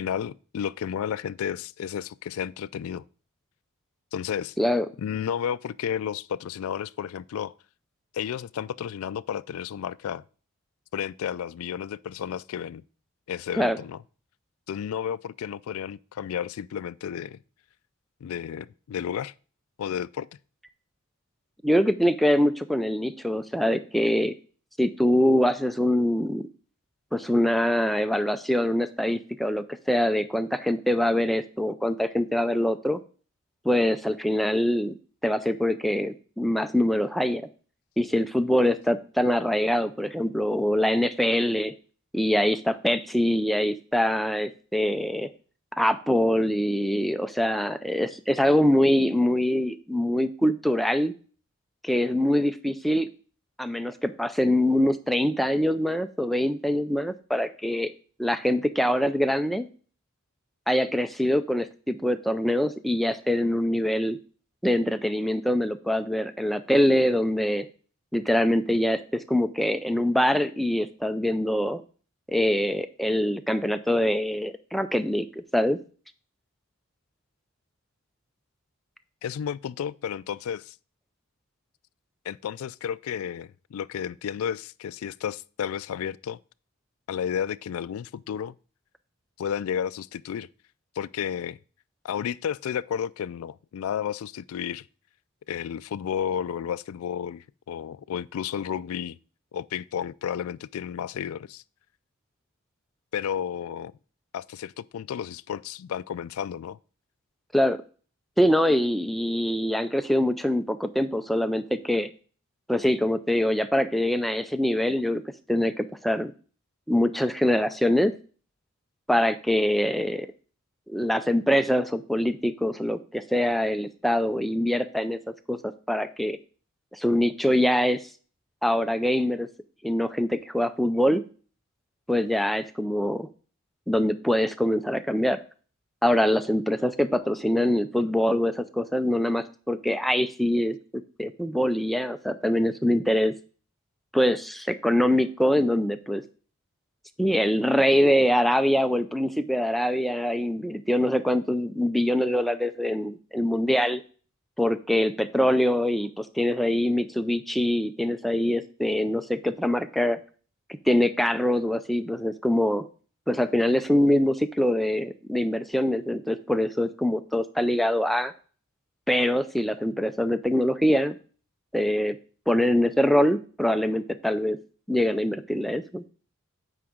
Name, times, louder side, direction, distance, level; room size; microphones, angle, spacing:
voice 1, 0.0-3.0 4.1-4.5 5.0-7.5 8.1-10.2 10.9-12.8 13.3-14.0 14.7-17.4 18.2-19.3 19.8-20.3 79.2-80.7 82.2-86.4 87.1-88.5 89.4-90.5 91.0-91.6 92.0-94.8 95.5-99.2 99.5-101.6 103.1-103.9 104.3-106.8, left 8 dB, 75° left, 0.3 m, -32 dB
voice 2, 21.6-24.3 24.8-26.5 27.1-33.0 33.6-34.9 35.2-37.4 38.0-41.7 42.1-45.3 45.8-51.1 51.8-53.1 53.6-57.9 58.2-59.7 60.7-64.2 64.6-67.7 68.1-71.8 72.3-75.3 75.5-75.8 107.5-107.8 108.4-112.1 112.7-115.2 115.5-116.3 116.9-118.1 119.1-120.3 120.9-125.2 125.5-125.6 125.9-126.4 126.9-128.1 128.6-129.5 129.8-131.2 132.1-133.3 133.9-135.4 136.0-140.8 141.2-143.3 144.1-146.2 147.2-154.0 154.6-160.2 160.9-162.9 163.3-168.3 169.1-171.2 171.7-172.2 172.5-174.6 174.9-176.0, equal, ahead, 0.4 m, -24 dB
8.6 x 5.1 x 3.7 m
head